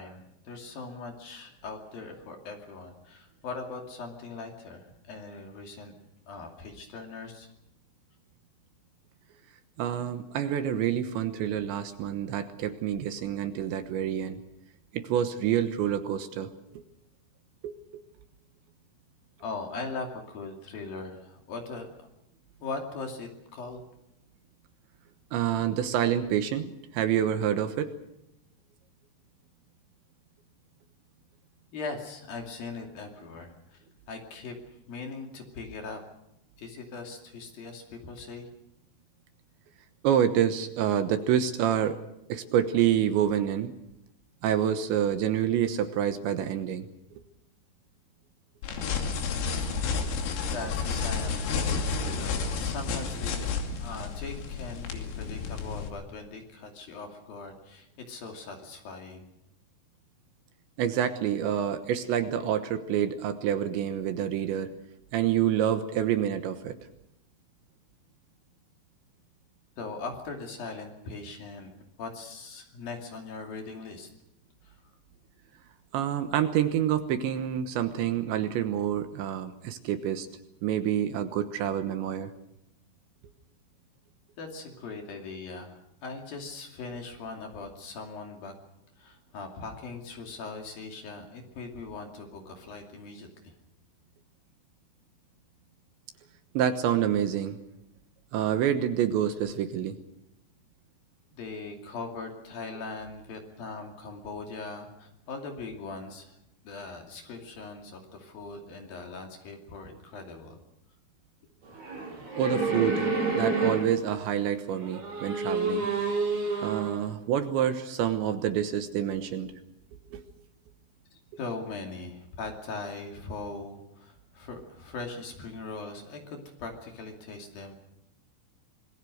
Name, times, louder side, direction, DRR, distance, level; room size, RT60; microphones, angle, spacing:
voice 1, 0.0-5.9 6.3-7.5 19.4-22.1 22.6-23.9 31.7-34.5 34.9-36.0 36.6-38.5 50.5-53.5 53.8-59.3 69.8-71.7 72.0-74.1 74.6-74.8 84.4-88.5 89.0-93.5 101.4-106.4 106.6-110.6 121.1-127.8, left 3 dB, 50° left, 3 dB, 3.9 m, -40 dB
voice 2, 9.8-14.4 14.9-16.5 17.6-18.0 25.3-28.0 40.0-42.0 42.3-43.8 44.4-46.9 60.8-64.7 65.1-66.8 75.9-80.3 80.6-82.3 96.5-97.6 98.3-100.0 112.4-113.1 113.4-115.8 116.6-119.5 120.1-120.2, right 10 dB, 75° right, 9 dB, 3.2 m, -27 dB
sound 1, 48.6-55.9, left 5 dB, 80° left, 5.1 m, -31 dB
jelenie deer, 111.7-114.2 114.7-117.0, right 4 dB, 55° right, 7.0 m, -29 dB
26.0 x 21.5 x 6.4 m, 0.82 s
omnidirectional pair, 5.7 m